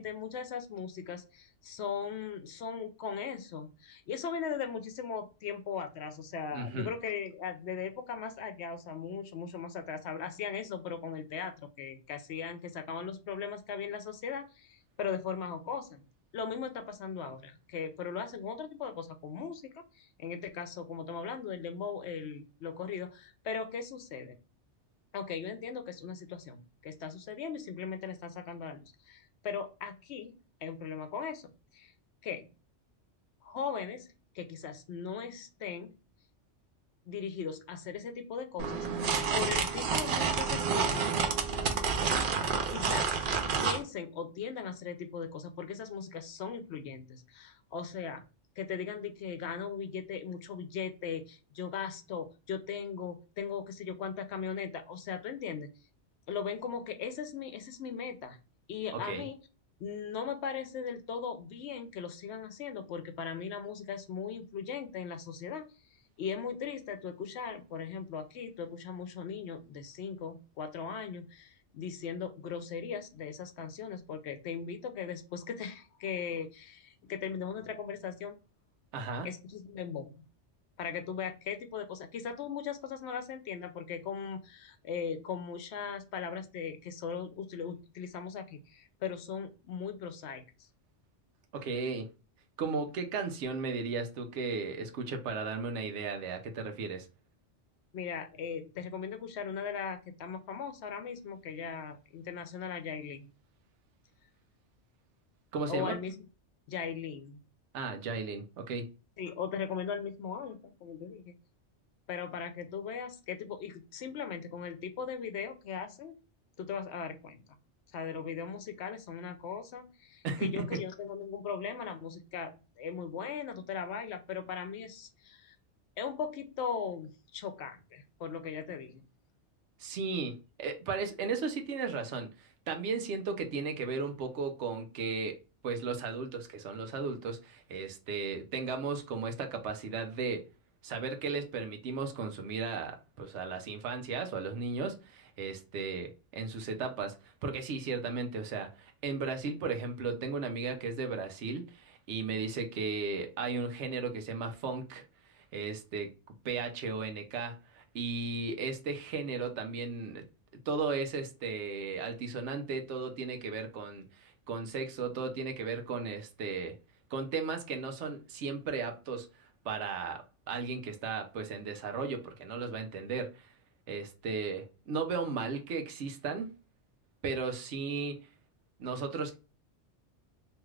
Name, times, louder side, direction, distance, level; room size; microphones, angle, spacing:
voice 1, 0.0-16.0 16.3-24.4 25.1-31.9 32.2-32.5 33.4-35.9 37.1-38.9 39.3-41.2 42.7-43.1 43.6-48.2 48.6-55.7 56.3-58.4 58.7-59.4 59.8-65.7 66.2-78.4 79.2-80.2 80.8-90.4 97.9-103.3 105.7-106.2 106.7-107.4 109.2-111.3 112.1-116.2 116.6-117.4 117.9-125.6 126.0-129.0, left 6 dB, 75° left, 0.8 m, -39 dB
voice 2, 6.5-6.9 58.9-59.2 78.9-79.3 91.5-92.1 92.6-97.1 105.5-106.0 107.7-108.8 120.2-120.7 129.8-135.4 135.6-140.4 140.8-155.0 155.3-156.1 156.4-160.2 160.7-166.7 167.1-173.5 173.9-176.5 177.2-178.2 178.8-179.4, right 4 dB, 85° right, 1.0 m, -35 dB
sound 1, 38.6-43.8, right 5 dB, 55° right, 0.6 m, -29 dB
2.9 x 2.4 x 3.1 m
omnidirectional pair, 1.2 m